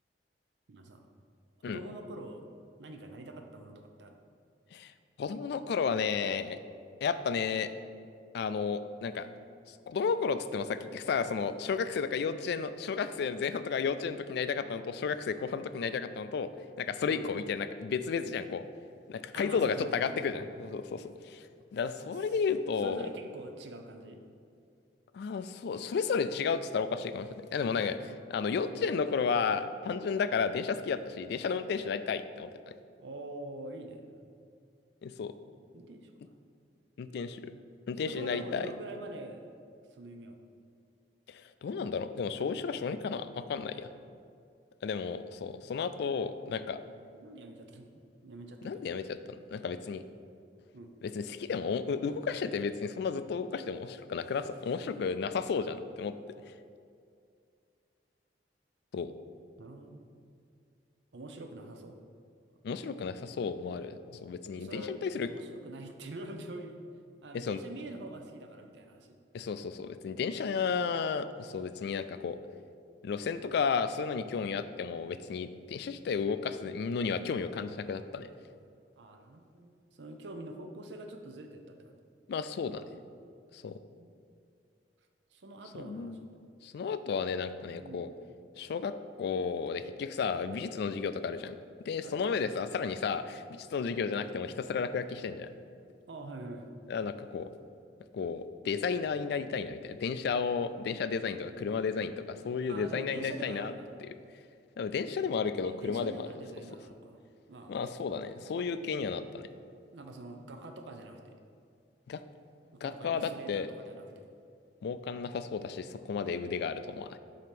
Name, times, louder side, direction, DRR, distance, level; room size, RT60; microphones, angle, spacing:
voice 1, 0.7-1.0 1.6-2.4 2.8-4.2 17.0-17.3 19.3-20.5 20.9-21.1 22.8-24.2 28.7-28.9 33.0-34.0 35.7-36.1 38.0-39.5 39.9-40.4 47.1-47.9 48.2-48.8 50.7-50.9 59.6-60.0 61.1-62.0 64.6-66.8 67.2-69.2 79.0-82.0 84.0-84.2 85.3-86.3 87.8-88.1 92.0-92.3 96.1-96.7 102.7-103.9 105.6-107.2 107.5-108.0 109.9-111.4 112.7-114.3, right 2 dB, 80° right, 5 dB, 0.6 m, -45 dB
voice 2, 5.2-6.6 7.0-7.7 8.3-9.3 9.7-16.5 16.8-18.6 19.1-21.5 21.7-23.0 25.1-32.5 35.0-35.3 37.0-37.5 37.9-38.7 41.3-43.9 44.8-46.8 48.6-49.2 49.5-50.0 51.0-56.1 58.9-59.1 62.6-65.3 67.3-67.6 69.3-72.4 73.0-78.3 82.3-82.8 83.5-83.8 85.8-86.3 86.6-88.1 88.6-91.6 91.9-95.5 96.9-97.5 98.1-103.7 104.8-106.3 107.7-109.5 112.1-112.2 112.8-113.7 114.8-117.2, left 5 dB, 65° left, 12 dB, 0.3 m, -33 dB
7.6 x 2.9 x 5.2 m, 2.3 s
head